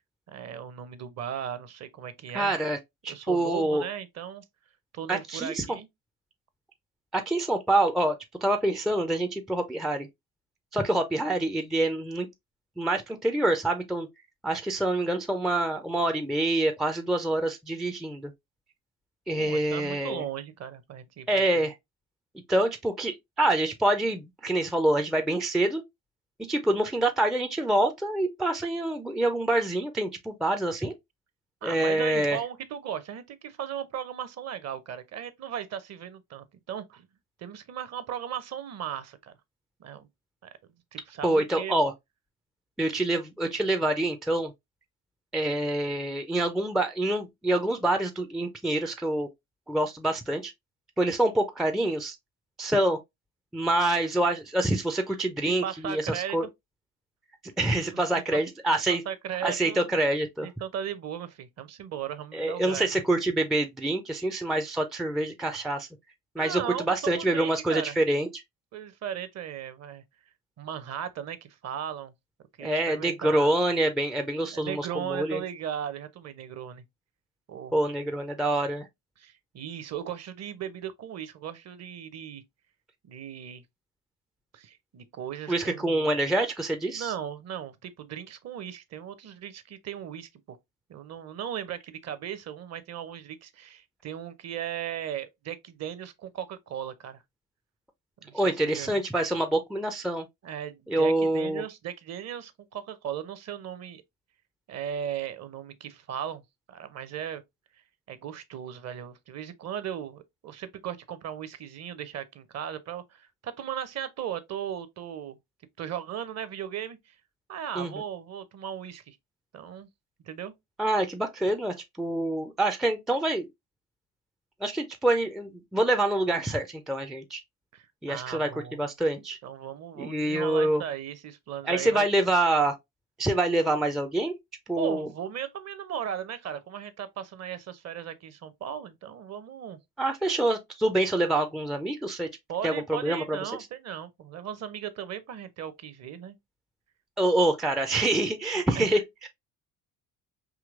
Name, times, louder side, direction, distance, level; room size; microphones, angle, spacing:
voice 1, 0.3-2.5 3.1-4.4 4.9-5.9 19.3-21.6 31.6-37.1 37.4-39.3 39.8-40.1 40.4-40.5 40.9-41.8 55.6-56.5 57.9-58.0 58.9-60.1 60.4-62.9 66.4-67.9 68.7-70.0 70.6-72.1 72.6-73.5 74.5-76.8 77.5-77.7 79.2-82.4 83.1-83.6 84.5-86.1 86.9-90.6 90.9-97.2 98.2-99.0 100.4-104.0 104.7-106.4 106.7-107.4 108.1-115.4 115.8-117.2 117.5-119.2 119.5-119.9 120.3-120.5 127.7-128.8 129.4-132.3 134.8-139.8 142.5-146.4 148.7-149.0, right 9 dB, 35° right, 0.6 m, -37 dB
voice 2, 2.3-2.8 3.0-3.8 5.1-5.6 7.1-10.1 10.7-12.3 12.8-14.1 14.4-18.3 19.3-20.2 21.3-21.7 22.5-25.8 26.5-30.9 31.6-32.4 41.2-41.9 42.8-44.5 45.3-49.3 49.7-50.5 51.0-52.2 52.6-53.0 53.5-56.5 57.6-59.0 59.4-60.5 62.3-65.9 66.4-68.4 72.6-75.4 77.7-78.9 85.5-87.1 98.3-100.3 100.9-101.6 117.8-117.9 120.8-123.5 124.6-127.4 128.0-129.4 130.0-130.8 131.6-132.8 133.2-134.3 134.7-135.1 140.0-142.3 142.6-143.4 147.2-149.0, right 1 dB, ahead, 0.4 m, -26 dB
5.0 x 2.8 x 2.5 m
figure-of-eight pair, 55°, 46 cm